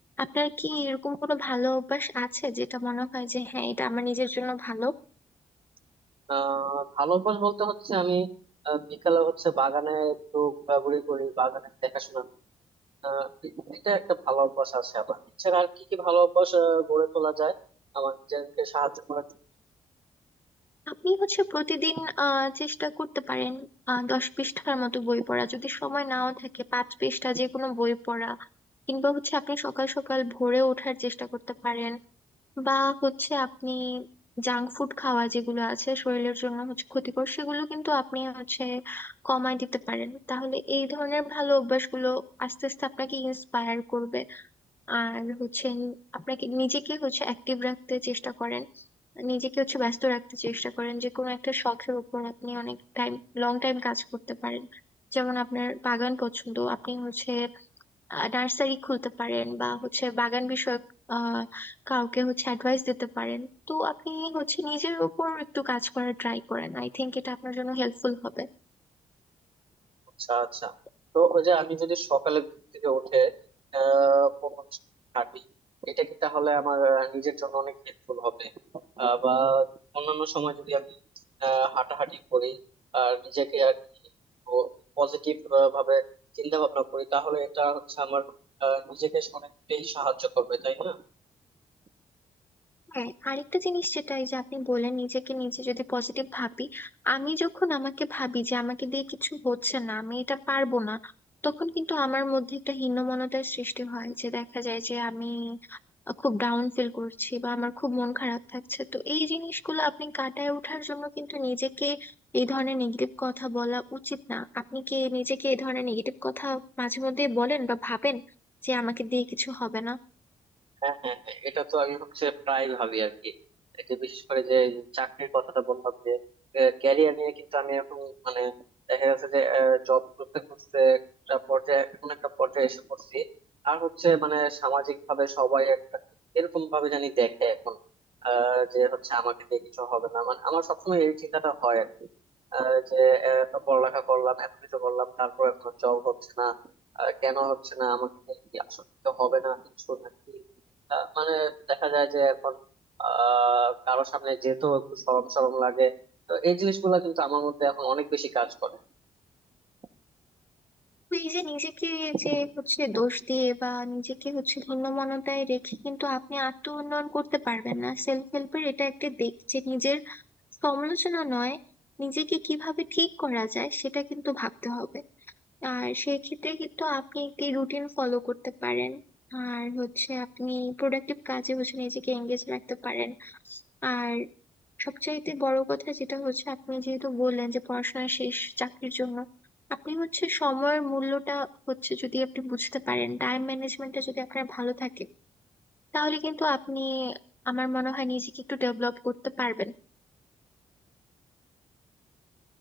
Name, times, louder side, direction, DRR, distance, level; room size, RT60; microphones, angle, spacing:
voice 1, 0.2-4.9 20.9-28.4 28.9-32.0 32.6-34.1 34.4-44.5 44.9-48.8 49.2-54.8 55.1-57.7 58.1-60.8 61.1-68.5 92.9-101.1 101.4-105.8 106.1-118.2 118.6-120.0 161.1-170.2 170.6-171.6 172.0-175.0 175.6-179.0 179.3-184.3 184.8-189.3 189.7-191.5 191.8-195.1 195.9-197.2 197.5-199.7, left 2 dB, 15° left, 15 dB, 1.0 m, -30 dB
voice 2, 6.3-8.3 8.6-12.3 13.0-13.3 13.7-17.5 17.9-19.2 70.3-70.7 71.1-72.5 72.8-73.3 73.7-74.5 75.1-75.3 75.9-77.7 78.1-78.5 79.0-79.7 79.9-80.8 81.4-82.6 82.9-83.7 84.5-84.7 85.0-86.0 86.4-88.2 88.6-89.3 89.7-91.0 120.8-123.3 123.9-126.2 126.5-128.5 128.9-130.0 130.3-130.4 130.7-131.0 131.3-132.8 133.1-133.2 133.6-135.8 136.3-137.8 138.2-141.9 142.5-146.6 147.0-148.1 148.5-148.6 149.0-149.6 149.9-150.0 150.3-150.4 150.9-152.6 153.0-155.9 156.3-158.7, right 5 dB, 45° right, 10 dB, 1.4 m, -26 dB
24.0 x 16.0 x 2.7 m, 0.40 s
supercardioid pair, 55°, 13 cm